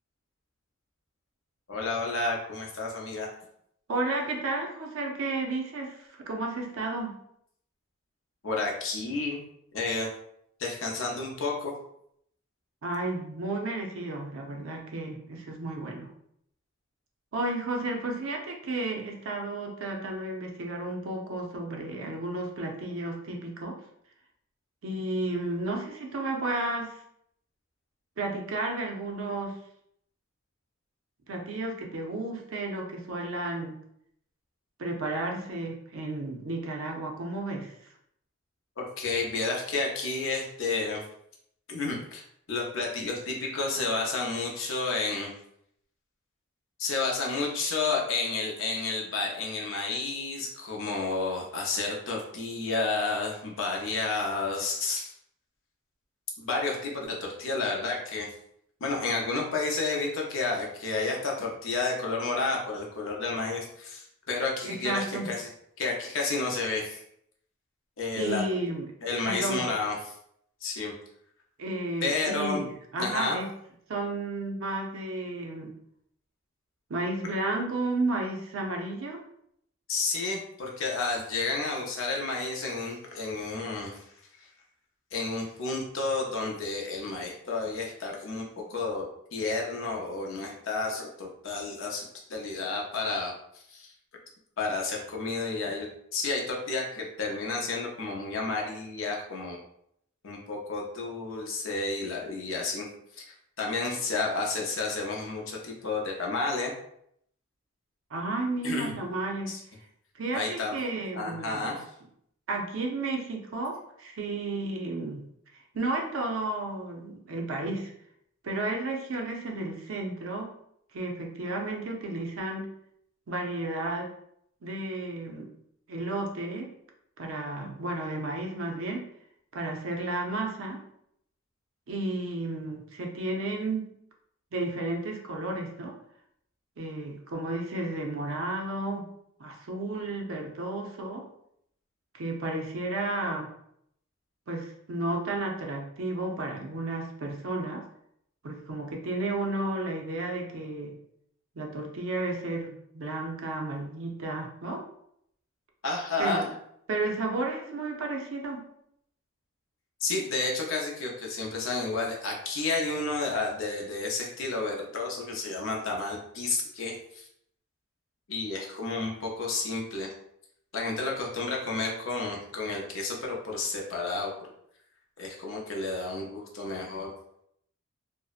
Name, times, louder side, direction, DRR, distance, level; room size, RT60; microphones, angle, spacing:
voice 1, 1.7-3.3 8.4-9.4 9.7-10.1 10.6-11.7 38.8-41.0 41.7-42.2 42.5-45.3 46.8-55.1 56.4-58.3 58.8-65.5 65.8-67.0 68.0-68.4 69.0-70.0 70.6-70.9 72.0-72.6 73.0-73.4 79.9-84.0 85.1-89.0 89.3-93.3 93.7-93.9 94.6-95.9 96.1-99.6 100.2-102.9 103.6-106.7 108.6-109.0 109.5-109.6 110.3-110.7 111.1-111.8 155.8-156.4 160.0-167.3 168.3-170.1 170.7-174.3 175.2-177.1, left 3 dB, 65° left, -1 dB, 0.6 m, -31 dB
voice 2, 3.9-7.2 12.8-16.1 17.3-23.8 24.8-27.0 28.2-29.6 31.3-33.8 34.8-37.7 64.6-65.3 68.2-68.9 69.2-69.7 71.6-73.5 73.9-75.7 76.9-79.2 108.1-109.6 110.2-111.7 112.5-115.3 115.5-117.9 118.4-120.5 120.9-122.7 123.3-124.1 124.6-125.5 125.9-126.7 127.2-129.0 129.5-130.8 131.9-133.9 134.5-136.0 136.8-139.1 139.4-141.3 142.1-143.5 144.5-147.8 148.4-151.0 151.6-154.9 156.2-156.5 156.9-158.6, right 2 dB, 75° right, 2 dB, 0.5 m, -32 dB
2.6 x 2.0 x 2.3 m, 0.71 s
head